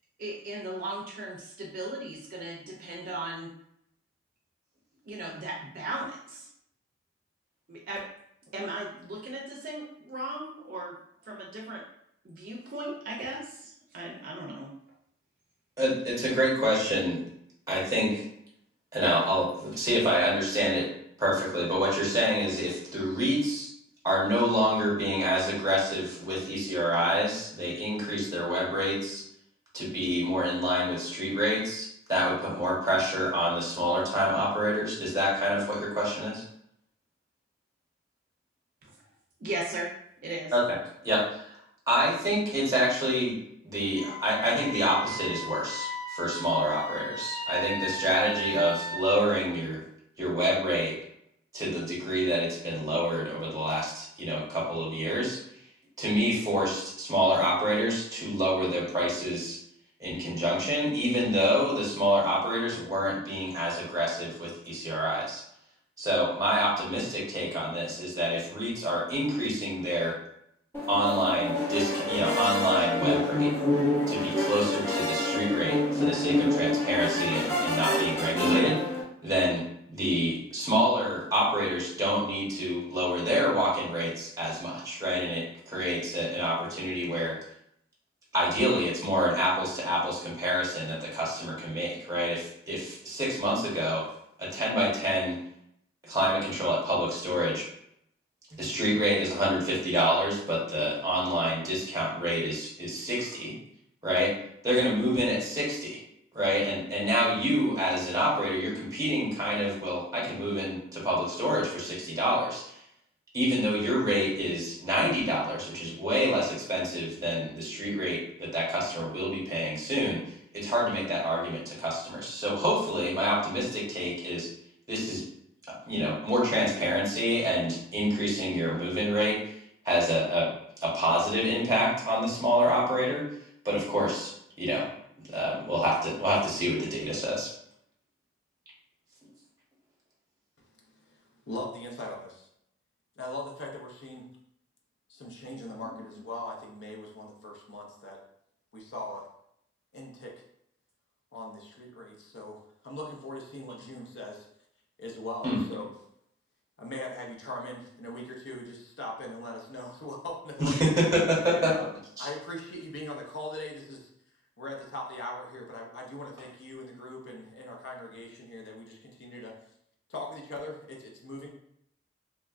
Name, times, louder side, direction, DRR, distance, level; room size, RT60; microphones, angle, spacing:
voice 1, 0.2-3.5 5.0-6.5 7.7-8.0 8.5-10.9 11.2-11.8 12.2-14.7 38.8-38.9 39.4-39.9 40.2-40.5, right 1 dB, 55° right, -2 dB, 0.4 m, -37 dB
voice 2, 15.8-17.2 17.7-18.2 18.9-20.9 21.2-23.7 24.0-29.2 29.7-36.4 40.5-40.8 41.0-41.5 41.9-43.4 43.6-49.8 50.2-50.9 51.5-55.4 56.0-59.6 60.0-65.4 66.0-70.2 70.9-73.5 74.1-78.8 79.2-87.4 88.3-94.0 94.4-95.4 96.0-97.6 98.6-103.6 104.0-104.3 104.6-106.0 106.3-112.6 113.3-120.2 120.5-124.5 124.9-125.2 125.7-129.4 129.8-130.5 130.8-133.2 133.6-134.3 134.6-134.9 135.3-137.5 155.4-155.6 160.6-161.7 162.2-162.3, equal, 20° right, -5 dB, 0.9 m, -27 dB
Wind instrument woodwind instrument, 44.0-49.0, equal, 55° left, 1.4 m, -35 dB
sound 1, 70.7-79.0, left 1 dB, 15° left, 0.6 m, -27 dB
voice 3, 141.5-142.5 143.2-144.2 145.1-148.2 148.7-149.3 149.9-150.3 151.3-154.5 155.0-155.9 156.8-160.7 161.4-164.1 164.6-169.5 170.1-171.5, left 1 dB, 80° left, 0 dB, 0.5 m, -40 dB
2.9 x 2.2 x 2.4 m, 0.71 s
head